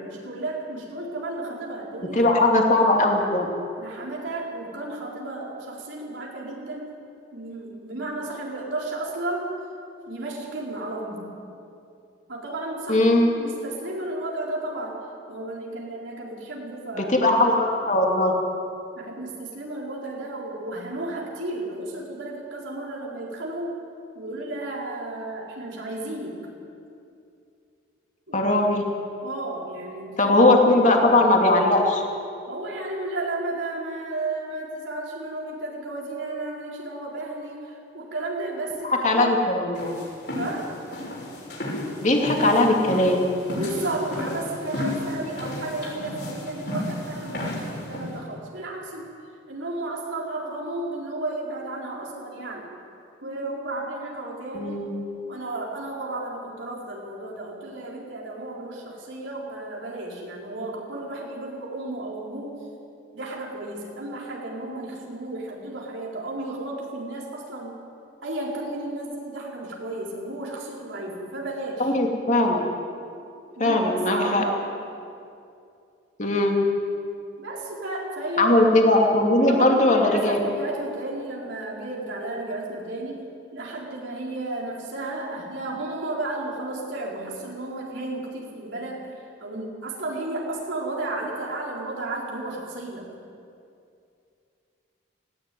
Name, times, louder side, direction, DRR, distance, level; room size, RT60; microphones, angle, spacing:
voice 1, 0.0-2.3 3.8-6.9 7.3-9.5 10.1-11.3 12.3-13.1 13.3-15.0 15.3-17.1 18.9-23.7 24.1-26.4 28.3-28.5 29.2-30.4 32.5-39.3 40.3-40.7 43.6-49.1 49.5-52.7 53.2-54.8 55.3-62.6 63.1-67.8 68.2-71.9 73.6-74.6 77.4-78.6 79.4-83.3 83.5-89.1 89.4-93.1, right 2 dB, 90° right, -3 dB, 4.3 m, -33 dB
voice 2, 2.1-3.5 12.9-13.3 17.0-18.3 28.3-28.8 30.2-32.0 38.8-39.9 42.0-43.2 54.5-54.9 71.8-72.6 73.6-74.4 76.2-76.6 78.4-80.4, left 2 dB, 40° left, 1 dB, 2.5 m, -19 dB
sound 1, 39.7-48.2, left 1 dB, 55° left, 6.5 m, -33 dB
19.0 x 17.0 x 9.3 m, 2.5 s
head